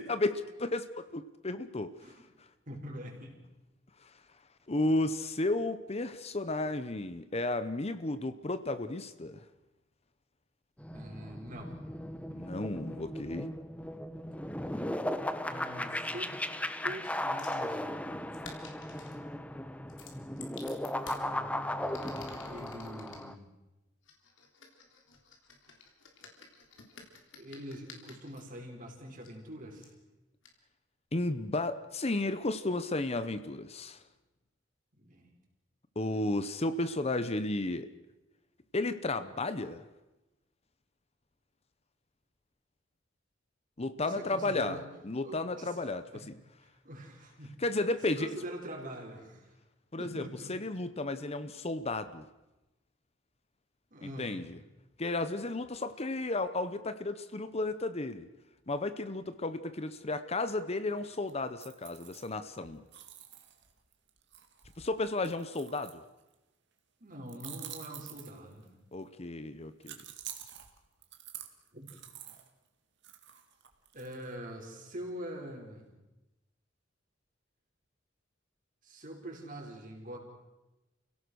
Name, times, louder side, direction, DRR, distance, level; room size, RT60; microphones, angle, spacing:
voice 1, 0.0-1.9 4.0-4.1 4.7-9.4 12.3-13.5 31.1-34.0 36.0-37.9 38.7-39.8 43.8-44.8 45.0-46.0 47.6-48.3 49.9-52.2 54.0-54.6 55.0-58.3 58.7-62.8 64.8-66.0 68.9-70.0, left 2 dB, 35° left, 12 dB, 0.9 m, -33 dB
voice 2, 2.7-3.4 10.9-11.7 14.2-14.3 14.6-14.9 15.4-16.4 16.8-18.2 21.2-23.4 27.3-29.9 34.9-35.3 43.9-44.8 45.2-45.8 46.1-46.3 46.8-47.6 48.0-49.5 50.0-50.5 53.9-54.4 67.0-68.7 71.7-71.9 73.9-75.9 78.8-80.2, right 1 dB, 45° right, 1 dB, 5.0 m, -44 dB
sound 1, 10.8-23.3, left 1 dB, 5° left, 1.0 m, -37 dB
sound 2, 17.4-17.6 18.3-19.2 19.9-21.2 21.8-23.2 24.1-28.4 29.2-29.3 29.8-29.9 30.4-30.5, left 4 dB, 70° left, 3.4 m, -52 dB
sound 3, 61.3-62.5 62.9-66.3 67.3-68.7 69.8-72.5 73.0-74.3, right 11 dB, 65° right, 2.3 m, -48 dB
29.5 x 17.0 x 6.4 m, 1.0 s
head